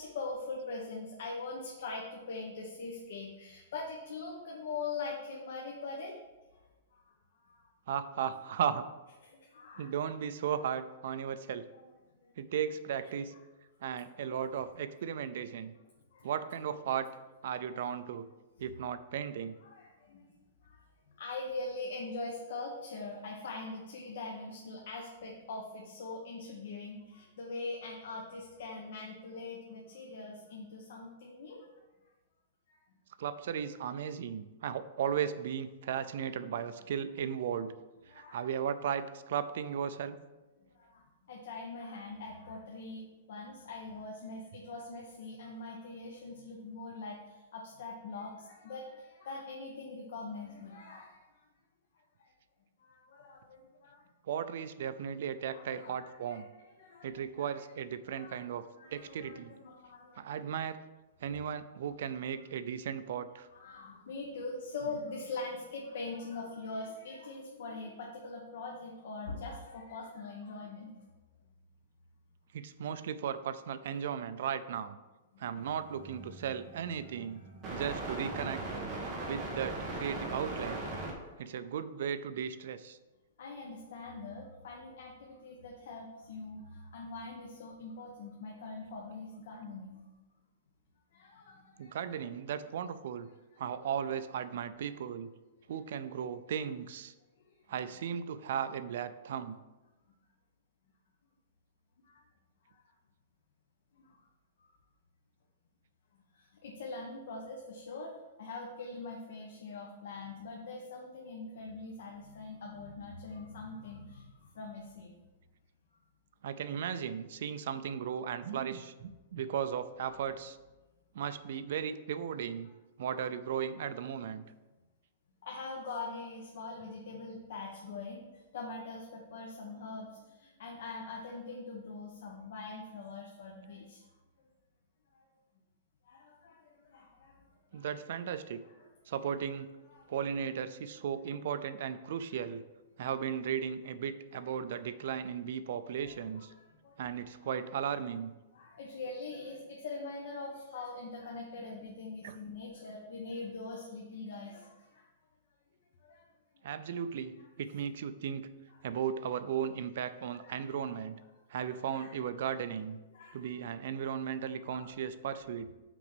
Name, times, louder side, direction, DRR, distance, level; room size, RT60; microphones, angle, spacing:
voice 1, 0.0-6.2 6.9-7.0 7.3-7.6 9.2-9.9 11.7-11.8 12.2-12.3 14.2-14.5 16.1-16.3 19.6-20.4 20.6-20.8 21.1-31.8 32.7-32.8 38.1-38.6 40.6-51.4 52.2-52.3 52.8-54.0 55.4-56.4 56.8-57.1 57.4-57.6 58.1-58.4 58.8-60.3 63.5-71.0 75.3-75.4 81.1-81.4 83.4-90.0 91.1-92.1 102.0-102.2 102.7-102.8 103.9-104.2 104.6-104.7 106.1-108.1 108.4-115.1 125.4-128.3 128.5-134.1 134.4-134.5 135.1-135.3 136.0-137.8 139.9-140.2 146.0-147.0 148.5-155.1 156.0-156.2 160.3-161.0 161.6-162.1 163.1-163.5 164.7-164.9, left 3 dB, 60° left, -1 dB, 1.2 m, -43 dB
voice 2, 7.9-8.8 9.8-11.7 12.4-13.3 13.8-15.7 16.2-17.1 17.4-18.3 18.6-19.6 33.2-37.7 38.1-40.2 54.3-56.5 57.0-58.6 58.9-59.5 60.2-60.8 61.2-63.5 72.5-75.0 75.4-77.4 77.7-78.6 79.3-80.8 81.4-83.0 91.8-93.3 93.6-95.3 95.7-97.1 97.7-99.6 116.4-120.6 121.1-122.7 123.0-124.4 137.7-138.6 139.1-139.7 140.1-142.6 143.0-146.5 147.0-148.3 152.2-152.4 156.6-158.5 158.8-161.2 161.5-163.0 163.3-165.7, right 8 dB, 55° right, 12 dB, 0.5 m, -36 dB
sound 1, 75.6-81.1, right 2 dB, 20° right, 1.3 m, -40 dB
6.0 x 5.1 x 6.1 m, 1.1 s
hypercardioid pair, 170°, 0 cm